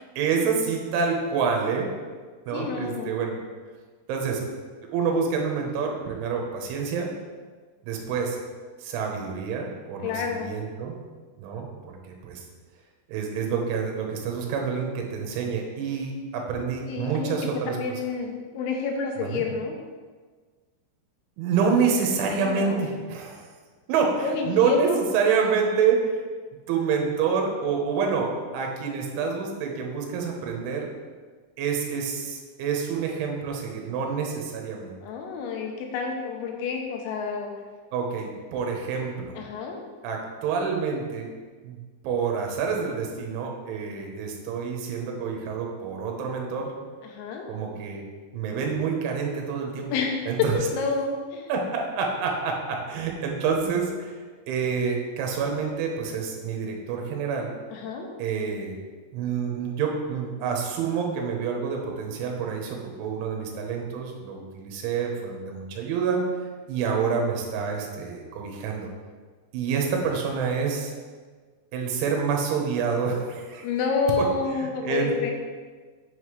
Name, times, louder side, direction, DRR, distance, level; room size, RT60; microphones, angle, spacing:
voice 1, 0.0-1.9 2.5-3.4 4.1-4.4 4.9-7.1 7.8-8.4 8.8-11.0 11.4-12.4 13.1-18.0 19.2-19.5 21.4-23.4 23.9-26.2 26.7-30.9 31.6-34.9 37.9-39.3 40.0-41.3 41.6-41.8 42.0-46.7 47.5-48.0 48.3-49.9 50.3-50.5 51.5-54.2 54.5-57.5 58.2-58.8 59.1-66.3 66.7-68.9 69.5-70.9 71.7-73.7 74.2-75.3, right 5 dB, 75° right, 1 dB, 3.3 m, -27 dB
voice 2, 2.5-3.1 10.0-10.5 16.9-17.3 17.7-19.8 22.5-22.8 24.2-25.0 35.0-37.5 39.4-39.8 47.1-47.4 49.9-50.2 50.6-51.5 57.7-58.1 73.6-75.3, left 4 dB, 80° left, 2 dB, 3.5 m, -29 dB
7.8 x 7.8 x 3.3 m, 1.5 s
omnidirectional pair, 6.0 m